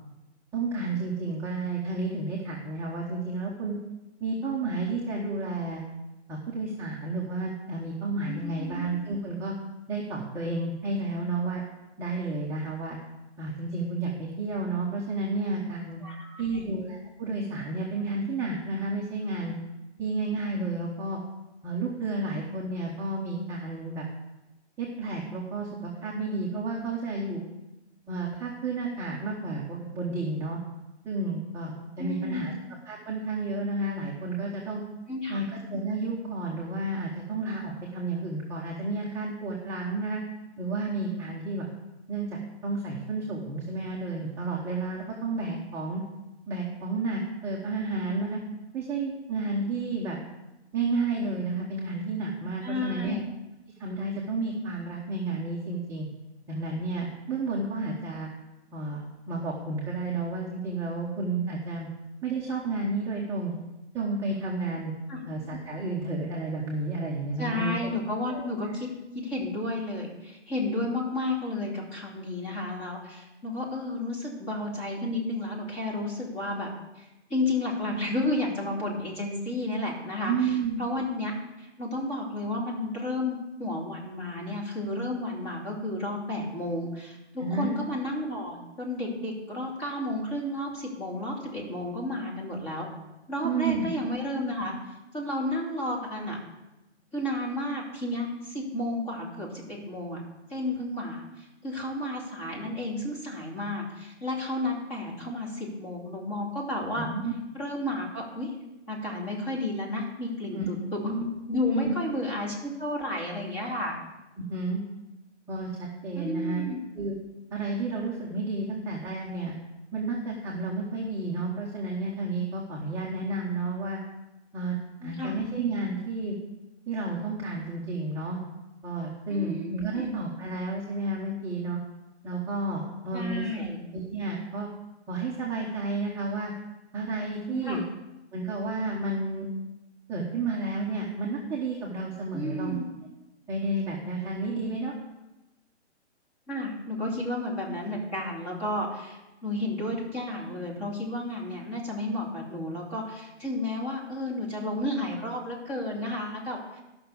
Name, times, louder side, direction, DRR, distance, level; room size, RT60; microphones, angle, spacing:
voice 1, 0.5-3.8 4.2-5.8 6.3-9.5 9.9-11.6 12.0-13.0 13.4-16.0 16.4-19.5 20.0-21.2 21.6-24.0 24.8-27.5 28.1-30.6 31.0-32.5 32.8-34.8 35.3-40.2 40.6-41.7 42.1-46.0 46.5-48.4 48.7-50.2 50.7-53.2 53.8-56.1 56.5-58.3 58.7-61.9 62.2-63.5 63.9-64.9 65.3-67.7 68.3-68.5 80.3-80.8 87.4-87.7 93.4-93.9 107.0-107.3 110.5-110.7 111.7-111.9 114.4-114.8 115.5-116.7 116.9-117.1 117.5-119.5 119.9-124.0 124.5-124.7 125.0-126.3 126.9-128.4 128.8-131.8 132.2-133.5 133.9-134.7 135.1-136.5 136.9-137.8 138.3-139.5 140.1-142.8 143.5-144.9, right 3 dB, 5° right, -5 dB, 0.9 m, -31 dB
voice 2, 8.3-8.8 16.0-16.7 32.0-32.5 35.1-35.5 52.6-53.2 65.1-65.2 67.4-68.9 69.1-76.7 76.9-81.3 81.6-92.9 93.3-94.7 95.1-96.4 97.1-100.2 100.5-107.1 107.5-108.5 108.9-114.0 116.2-116.8 125.0-125.3 129.3-130.1 133.1-133.8 137.5-137.8 142.3-142.9 146.5-156.8, left 1 dB, 15° left, -3 dB, 2.6 m, -32 dB
12.5 x 6.0 x 6.9 m, 1.0 s
hypercardioid pair, 145°, 35 cm